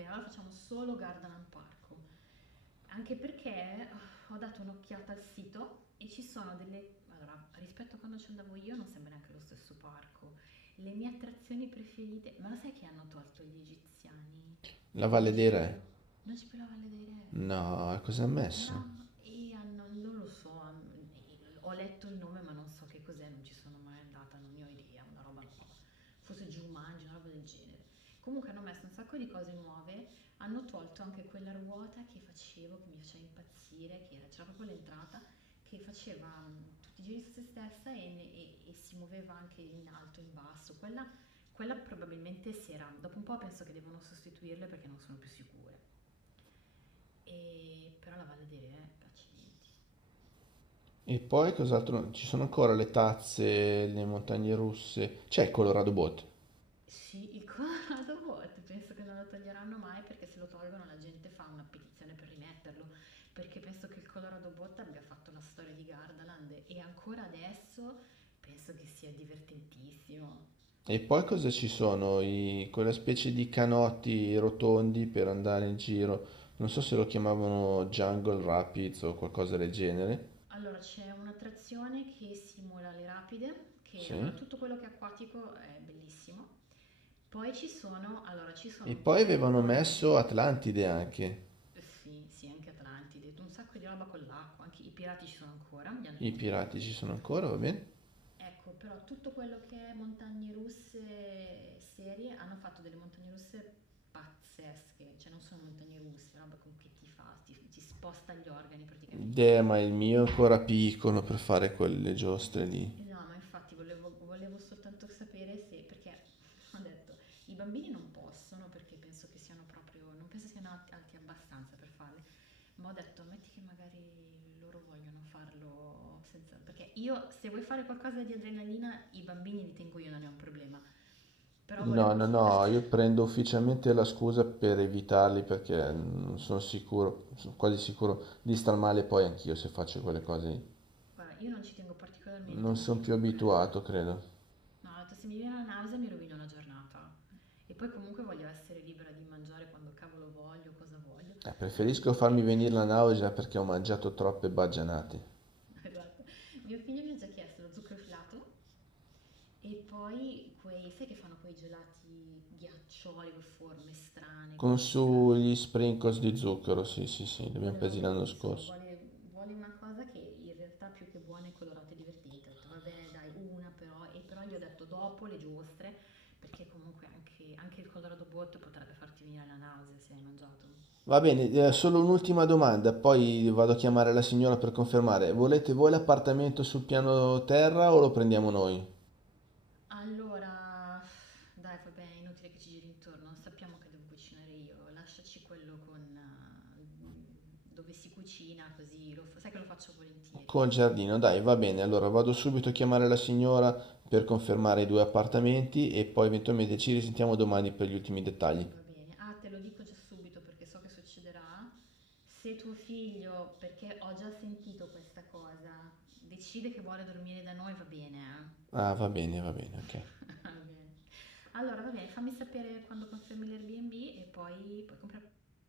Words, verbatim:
Allora facciamo solo Gardaland Parco, anche perché ho dato un'occhiata al sito e ci sono delle... Allora, rispetto a quando ci andavo io non sembra neanche lo stesso parco. Le mie attrazioni preferite... Ma lo sai che hanno tolto gli egiziani? La Valle dei Re? Non c'è più la Valle dei Re. No, cosa ha messo? No, e hanno... non lo so, ho letto il nome ma non so che cos'è, non ci sono mai andata, non ne ho idea, una roba nuova. Forse Jumanji, una roba del genere. Comunque hanno messo un sacco di cose nuove, hanno tolto anche quella ruota che facevo, che mi faceva impazzire, che era, c'era proprio l'entrata, che faceva um, tutti i giri su se stessa e, e, e si muoveva anche in alto e in basso. Quella, quella probabilmente si era, dopo un po' penso che devono sostituirle perché non sono più sicure. E, però la Valle dei Re, accidenti. E poi cos'altro? Ci sono ancora le tazze, le montagne russe, c'è il Colorado Boat? Sì, il Colorado Boat, penso che non lo toglieranno mai, perché se lo tolgono la gente fa una petizione per rimetterlo, perché penso che il Colorado Boat abbia fatto la storia di Gardaland e ancora adesso penso che sia divertentissimo. E poi cosa ci sono? I, quella specie di canotti rotondi per andare in giro, non so se lo chiamavano Jungle Rapids o qualcosa del genere. Allora c'è un'attrazione che simula le rapide, che sì. Allora, tutto quello che è acquatico è bellissimo. Poi ci sono, allora ci sono... E poi avevano messo Atlantide anche. Sì, sì, anche Atlantide, un sacco di roba con l'acqua, anche i pirati ci sono ancora. I pirati ci sono ancora, va bene? Ecco, però tutto quello che è montagne russe serie, hanno fatto delle montagne russe pazzesche, cioè non sono montagne russe, roba con che ti fa, ti, ti sposta gli organi praticamente. Eh, ma il mio è ancora piccolo per fare quelle giostre lì. No, ma infatti volevo, volevo soltanto sapere se, perché ho detto, i bambini non possono perché penso che siano proprio, non penso siano alti, alti abbastanza per farle, ma ho detto, metti che magari loro vogliono farlo senza, perché io, se vuoi fare qualcosa di adrenalina, i bambini li tengo io, non è un problema. Però no, no, no, io prendo ufficialmente la scusa per evitarli perché non sono sicuro, sono quasi sicuro di star male poi anch'io se faccio quelle cose lì. Guarda, io non ci tengo particolarmente. Non sono più abituato, credo. No, se mi viene la nausea mi rovino una giornata. E poi comunque voglio essere libera di mangiare quando cavolo voglio, cosa voglio. Eh, preferisco farmi venire la nausea perché ho mangiato troppe baggianate. Esatto. Mio figlio mi ha già chiesto lo zucchero filato. E poi quei, sai che fanno quei gelati ghiaccioli con forme strane? Con su gli sprinkles di zucchero, sì, sì, sì, li abbiamo presi l'anno scorso. Vuole, vuole una cosa che in realtà più che buona è colorata e divertente. Ho detto, va bene, dai, una però, e però gli ho detto dopo le giostre, perché comunque anche, anche il Colorado Boat potrebbe farti venire la nausea se hai mangiato. Va bene, eh, solo un'ultima domanda, poi vado a chiamare la signora per confermare. Volete voi l'appartamento sul piano terra o lo prendiamo noi? Allora, dai, va bene, è inutile che ci giri intorno, sappiamo che devo cucinare io, lasciaci quello con uh, dove si cucina, così lo, sai che lo faccio volentieri. Col giardino, dai, va bene, allora vado subito a chiamare la signora per confermare i due appartamenti e poi eventualmente ci risentiamo domani per gli ultimi dettagli. Va bene, ah, te lo dico già subito perché so che succederà, se tuo figlio, perché ho già sentito questa cosa, decide che vuole dormire da noi, va bene, eh? Ah, va bene, va bene, ok. Va bene. Allora, va bene, fammi sapere quando confermi l'Airbnb e poi, poi compriamo.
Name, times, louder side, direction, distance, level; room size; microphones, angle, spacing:
voice 1, 0.0-14.6 15.1-15.8 16.2-17.4 18.3-45.8 46.5-46.6 47.3-49.8 56.9-70.5 79.9-80.1 80.5-90.1 91.7-97.4 98.4-103.8 104.1-109.4 113.0-132.9 135.8-136.0 141.1-143.7 144.8-152.7 155.7-158.7 159.1-165.6 167.2-181.1 189.9-200.6 208.6-218.6 219.8-225.2, right 2 dB, 55° right, 2.7 m, -48 dB
voice 2, 14.6-15.8 17.3-18.8 51.1-56.3 70.9-80.2 84.0-84.4 88.8-91.4 96.2-97.9 109.1-113.0 131.8-140.7 142.5-144.2 151.4-155.2 164.6-168.7 181.1-188.9 200.5-208.7 218.7-220.0, right 2 dB, 20° right, 0.7 m, -29 dB
14.0 x 12.5 x 3.3 m
head